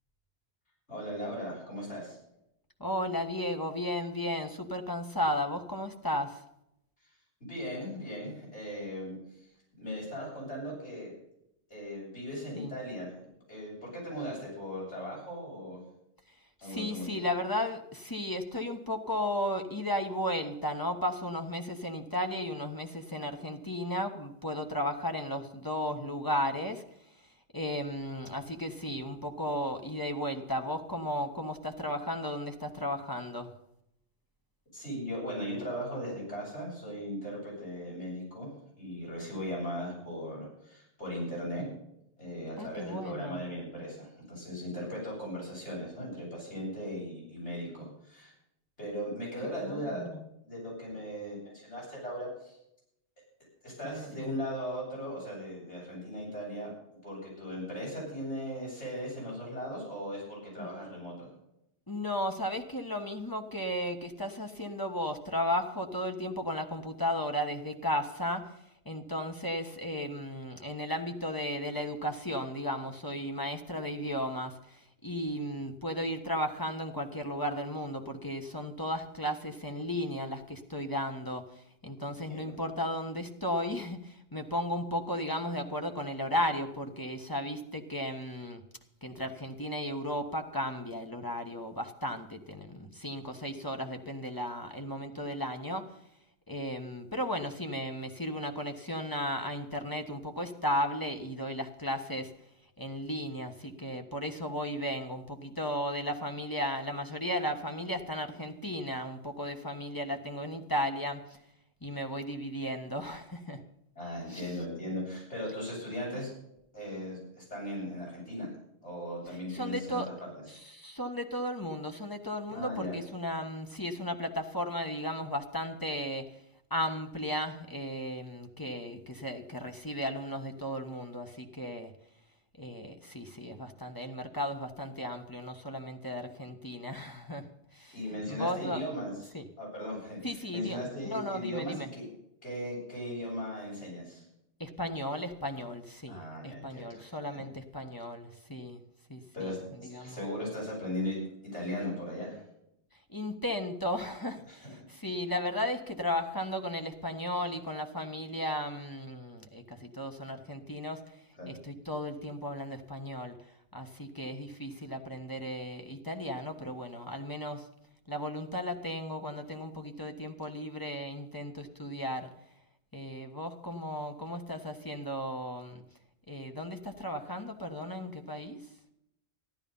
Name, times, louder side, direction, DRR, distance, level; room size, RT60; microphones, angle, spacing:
voice 1, 0.9-2.2 7.4-9.5 9.8-11.1 11.7-13.2 13.5-15.8 16.6-17.3 34.7-38.5 38.8-41.6 42.2-48.3 48.8-50.1 50.4-52.6 53.6-56.7 57.0-61.3 82.1-82.5 113.9-116.3 116.7-118.5 118.8-120.3 122.5-123.0 137.9-142.0 142.4-144.2 146.1-147.4 149.3-151.2 151.4-152.4 154.5-154.8 161.4-161.6, equal, 80° left, -4 dB, 8.2 m, -38 dB
voice 2, 2.8-6.4 12.6-12.7 16.6-26.8 27.5-33.5 42.6-43.4 49.6-50.3 54.2-54.4 60.6-60.7 61.9-88.6 89.0-95.9 96.5-102.3 102.8-111.4 111.8-113.6 114.3-114.5 119.5-120.1 120.5-126.2 126.7-131.9 132.6-138.8 139.3-139.4 140.2-140.8 141.1-141.9 144.6-146.2 146.4-148.8 149.1-149.5 149.8-150.2 153.1-161.0 161.5-163.4 163.7-167.7 168.1-172.3 172.9-175.8 176.3-178.6, left 1 dB, 20° left, 4 dB, 1.4 m, -35 dB
14.5 x 12.0 x 5.5 m, 0.78 s
omnidirectional pair, 1.1 m